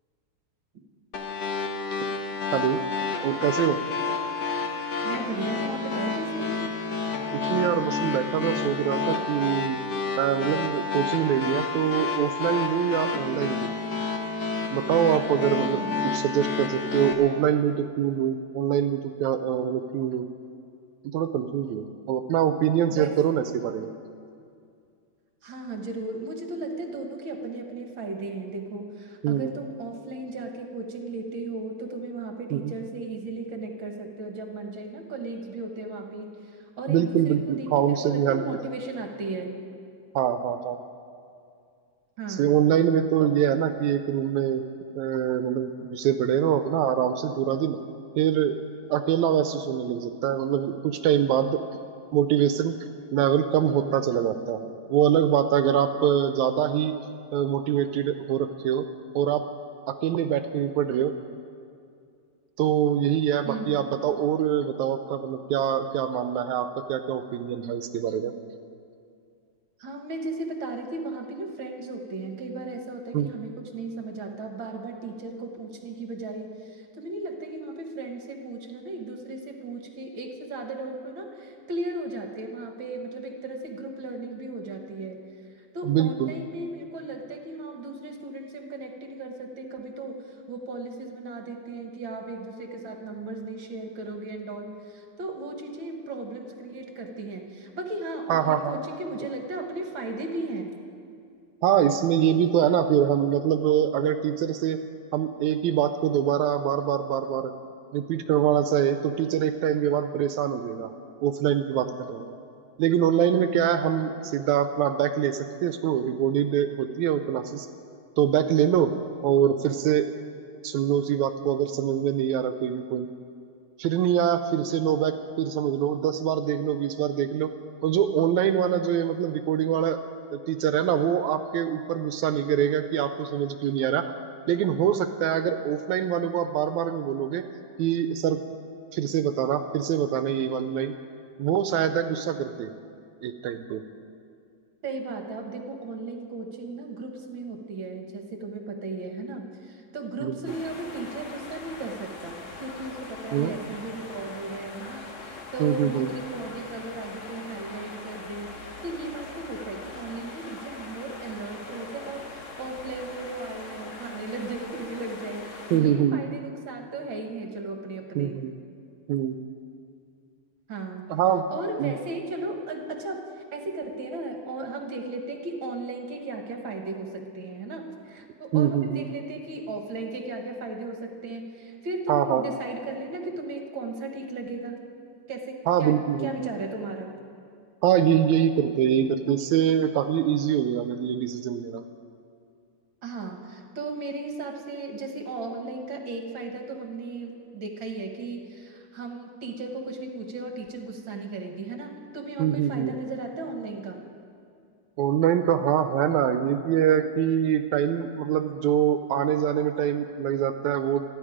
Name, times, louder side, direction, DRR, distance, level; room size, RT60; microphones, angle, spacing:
sound 1, 1.1-17.1, left 4 dB, 55° left, 1.2 m, -30 dB
voice 1, 2.5-2.8 3.2-3.8 7.3-9.8 10.2-13.7 14.7-20.3 21.0-23.9 29.2-29.5 32.5-32.7 36.9-38.6 40.2-40.8 42.3-44.7 45.0-47.8 48.2-48.6 48.9-51.6 52.1-52.8 53.1-56.9 57.3-58.9 59.2-59.5 59.9-61.1 62.6-68.3 73.1-73.3 85.9-86.3 98.3-98.8 101.6-104.8 105.1-107.5 107.9-110.9 111.2-112.4 112.8-117.7 118.2-118.9 119.2-120.1 120.6-123.1 123.8-127.5 127.8-130.0 130.3-134.1 134.5-137.4 137.8-138.4 138.9-140.9 141.4-142.7 143.2-143.8 150.2-150.4 153.3-153.5 155.6-156.1 165.7-166.2 168.2-168.5 169.1-169.4 171.1-171.5 171.8-171.9 178.5-179.0 182.1-182.4 185.7-186.3 187.8-191.8 202.4-202.9 205.0-211.0, right 10 dB, 80° right, 10 dB, 1.9 m, -24 dB
voice 2, 5.0-6.6 15.6-16.1 22.9-23.1 25.4-39.6 42.2-42.5 43.2-43.3 63.4-63.8 69.8-85.3 85.5-100.7 144.8-168.4 170.7-171.1 171.5-184.8 185.3-185.9 186.2-187.2 193.0-204.0, right 3 dB, 50° right, 4 dB, 1.7 m, -36 dB
sound 2, 150.5-165.8, left 3 dB, 70° left, 3.2 m, -42 dB
27.5 x 10.5 x 5.0 m, 2.3 s
omnidirectional pair, 3.6 m